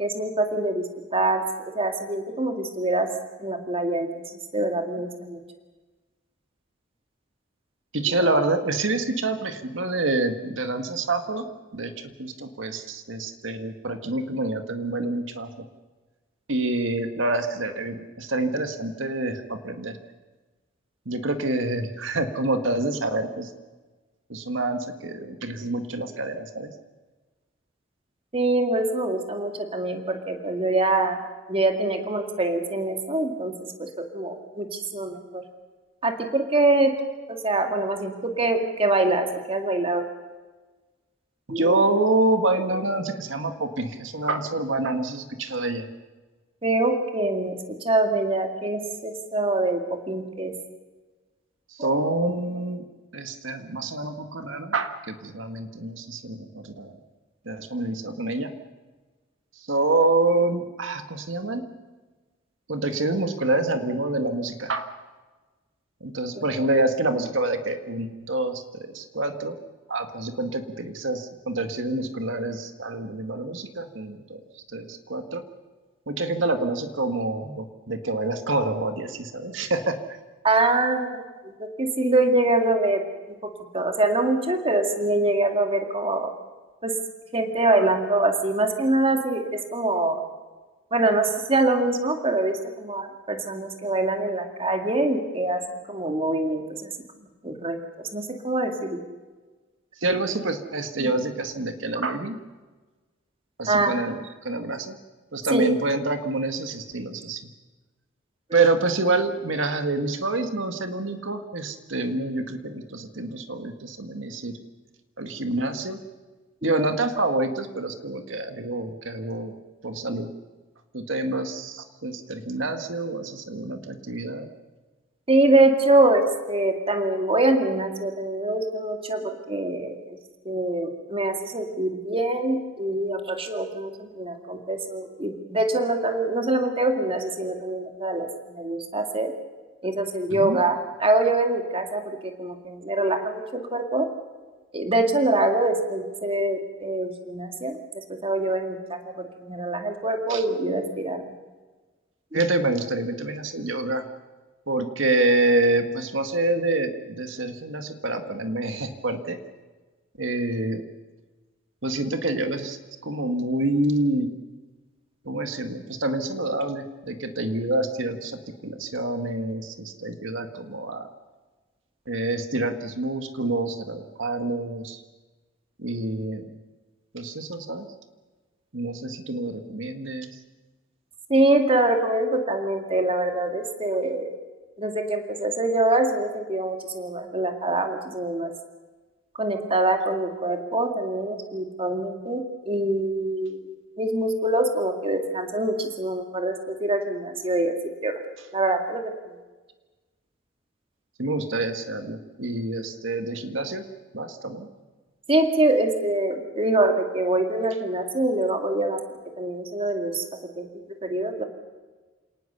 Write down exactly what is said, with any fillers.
es muy fácil de disfrutar, o sea, se siente como si estuvieras en la playa, entonces de verdad me gusta mucho. Qué chido, la verdad. Sí había escuchado, por ejemplo, de, de danzas afro. De hecho, justo, pues, este, por aquí en mi comunidad también bailo mucho afro. Y la verdad es que debe estar interesante aprender. Yo creo que, como te has de saber, pues, es una danza que utiliza mucho las caderas, ¿sabes? Sí, por eso me gusta mucho también, porque pues yo ya, yo ya tenía como experiencia en eso, entonces pues fue como muchísimo mejor. ¿A ti por qué, o sea, bueno, más bien, tú qué, qué bailas o qué has bailado? Yo bailo una danza que se llama popping, es una danza urbana, no sé si has escuchado de ella. Creo que me he escuchado de ella. ¿Qué es eso del popping? ¿Qué es? Son, este, más o menos un poco raro, que pues realmente no sé si a lo mejor te has familiarizado con ella. Son, ah, ¿cómo se llaman? Contracciones musculares al ritmo de la música. Entonces, por ejemplo, ya es que la música va de que uno, dos, tres, cuatro. Ah, pues de cuenta que utilizas contracciones musculares al ritmo de la música. uno, dos, tres, cuatro. Mucha gente la conoce como de que bailas como Robot y así, ¿sabes? Ah, creo que sí lo he llegado a ver un poquito. O sea, no mucho, pero sí he llegado a ver como, pues, gente bailando así. Más que nada, sí, es como. Bueno, no sé si sea lo mismo, pero he visto como a personas que bailan en la calle y que hacen como movimientos así como rectos. No sé cómo decirlo. Sí, algo así, pues, este, ya ves de que hacen de que la baby, así ah. con, el, con el brazo. Pues también sí. Puede entrar como en esos estilos así. Pero pues igual, mira, de mis hobbies no es el único. Este, yo creo que mis pasatiempos favoritos también es ir al gimnasio. Digo, no tan favoritos, pero es como que algo que hago por salud. ¿Tú también vas pues, al gimnasio o haces alguna otra actividad? Sí, de hecho, este, también voy al gimnasio, también me gusta mucho porque este, me hace sentir bien y aparte me gusta mucho entrenar con peso. Y de hecho, no, no solamente hago gimnasio, sino también otra de las que me gusta hacer es hacer yoga. Hago yoga en mi casa porque como que me relaja mucho el cuerpo. De hecho, lo hago después de hacer el gimnasio. Después hago yoga en mi casa porque me relaja el cuerpo y me ayuda a estirar. Fíjate, me gustaría que también hacer yoga porque, pues, no sé de, de hacer gimnasio para ponerme fuerte. Eh, pues siento que el yoga es como muy, ¿cómo decirlo? Pues también saludable, de que te ayuda a estirar tus articulaciones, te ayuda como a Eh, estirar tus músculos, a relajarlos y pues eso, ¿sabes? No sé si tú me lo recomiendes. Sí, te lo recomiendo totalmente, la verdad, este, desde que empecé a hacer yoga sí me he sentido muchísimo más relajada, muchísimo más conectada con mi cuerpo, también espiritualmente, y mis músculos como que descansan muchísimo mejor después de ir al gimnasio y así, yo, la verdad, te lo recomiendo. Sí me gustaría hacerlo. ¿Y este, de gimnasio vas también? Sí, sí, este, te digo, de que voy al gimnasio y luego voy a yoga porque también es uno de mis pasatiempos preferidos.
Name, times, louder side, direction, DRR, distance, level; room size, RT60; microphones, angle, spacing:
voice 1, 0.0-1.4 1.7-3.1 3.4-5.4 28.3-31.2 31.5-33.5 33.8-35.4 36.0-37.0 37.3-40.0 41.5-41.8 46.6-50.5 51.8-51.9 66.4-66.5 80.4-83.0 83.4-86.3 86.8-86.9 87.3-90.2 90.9-95.6 95.9-96.9 97.4-97.8 98.1-99.0 100.0-100.2 101.0-101.1 103.7-103.9 105.5-105.6 108.5-108.7 116.6-116.7 125.3-130.2 130.5-138.3 138.5-139.3 139.8-144.1 144.7-151.2 152.3-152.4 181.3-184.3 184.8-188.5 189.4-193.6 194.0-198.2 198.5-199.1 205.3-209.0 209.4-210.2 210.6-210.7 211.0-211.4, right 2 dB, 30° right, 5 dB, 2.1 m, -24 dB
voice 2, 7.9-11.5 11.7-15.5 16.5-20.0 21.1-23.5 24.3-26.7 41.5-45.9 51.7-52.8 53.1-56.9 57.5-58.5 59.7-61.6 62.7-64.9 66.0-69.6 69.9-74.4 74.7-75.4 76.1-80.0 100.0-102.4 103.6-105.0 105.3-107.5 108.5-114.6 115.2-116.0 116.6-119.5 119.8-120.3 120.9-124.5 140.3-140.6 150.3-150.4 152.3-154.1 154.7-159.4 160.2-160.8 161.8-162.8 163.0-164.3 165.2-171.1 172.1-175.0 175.8-176.5 177.1-177.9 178.7-180.3 201.2-203.8 204.1-204.7, right 2 dB, 80° right, 8 dB, 1.9 m, -27 dB
28.5 x 18.5 x 6.8 m, 1.3 s
head